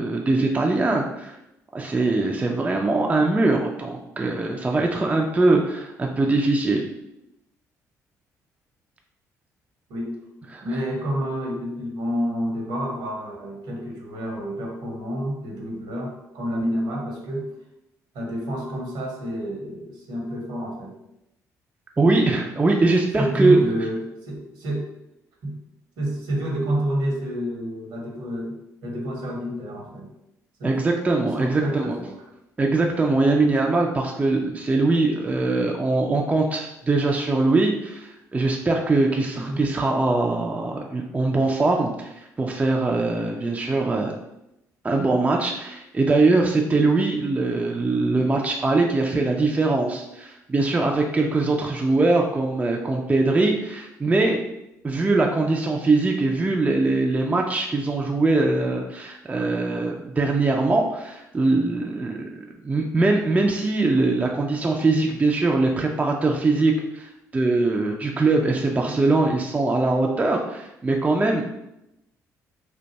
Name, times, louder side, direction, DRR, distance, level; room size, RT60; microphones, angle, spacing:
voice 1, 0.0-1.4 1.7-6.8 10.5-10.6 22.0-23.6 30.6-32.0 32.6-44.2 44.8-54.4 54.8-62.3 62.6-71.4, right 3 dB, 15° right, 1 dB, 0.4 m, -22 dB
voice 2, 10.6-17.5 18.1-20.9 23.2-24.9 25.4-25.6 26.0-30.1 30.6-30.7 31.2-32.3 33.5-33.6 39.3-39.7 68.7-68.9, right 1 dB, 60° right, -1 dB, 0.9 m, -29 dB
2.5 x 2.2 x 3.9 m, 0.87 s
figure-of-eight pair, 45°, 9 cm